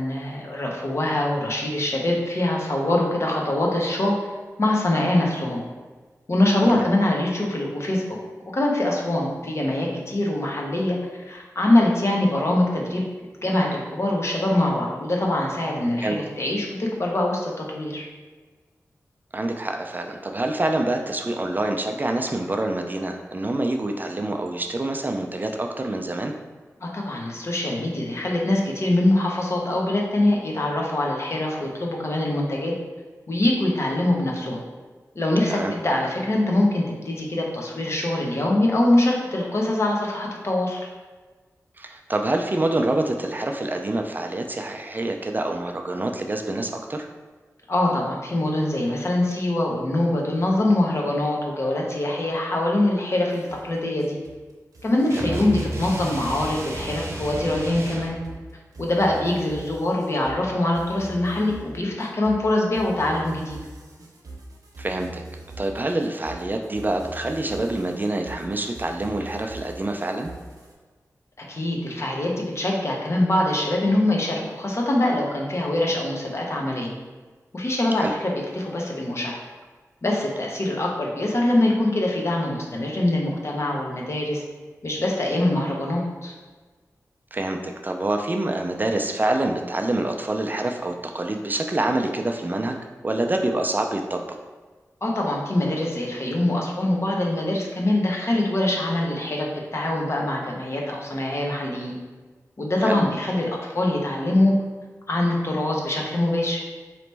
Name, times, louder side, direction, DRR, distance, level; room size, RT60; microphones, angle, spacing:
voice 1, 0.0-4.2 4.6-5.6 6.3-8.0 8.5-11.0 11.3-13.0 13.4-18.0 26.8-32.7 33.3-34.6 35.1-40.9 47.7-54.2 54.8-58.2 58.8-63.6 71.4-76.9 77.5-79.4 80.0-84.4 84.8-86.3 95.0-102.0 102.6-103.5 103.7-104.5 105.1-106.6, left 1 dB, 50° left, -1 dB, 0.9 m, -23 dB
voice 2, 19.3-26.3 35.5-35.7 41.8-47.1 55.3-55.4 64.8-65.2 65.6-70.3 78.0-78.1 87.3-92.8 93.0-94.3 102.8-103.0, right 2 dB, 30° right, 3 dB, 0.4 m, -26 dB
sound 1, 53.3-70.7, right 2 dB, 85° right, 0.7 m, -42 dB
sound 2, 55.1-58.2, right 1 dB, 50° right, 0.8 m, -32 dB
4.1 x 3.0 x 3.3 m, 1.4 s
wide cardioid pair, 65°, 6 cm